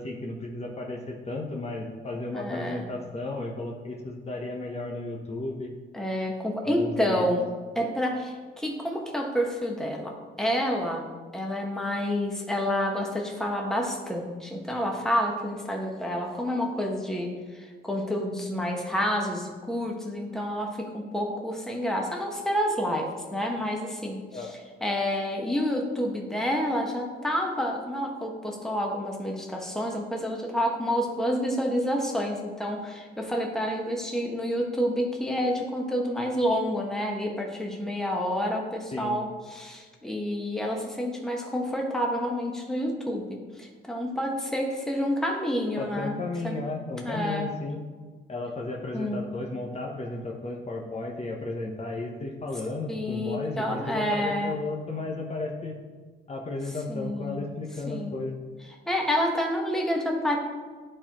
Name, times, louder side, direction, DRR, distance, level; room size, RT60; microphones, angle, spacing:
voice 1, 0.0-5.7 6.6-7.4 24.3-24.5 38.9-39.2 45.8-47.8 48.3-55.8 56.3-58.4, left 2 dB, 35° left, -1 dB, 1.0 m, -34 dB
voice 2, 2.3-2.9 5.9-7.4 7.7-11.0 11.3-46.2 46.4-46.5 47.0-47.5 48.9-49.2 52.9-54.6 56.9-57.4 57.9-58.1 58.9-60.4, equal, ahead, 0 dB, 1.2 m, -29 dB
11.0 x 4.3 x 3.0 m, 1.4 s
cardioid pair, 90°, 20 cm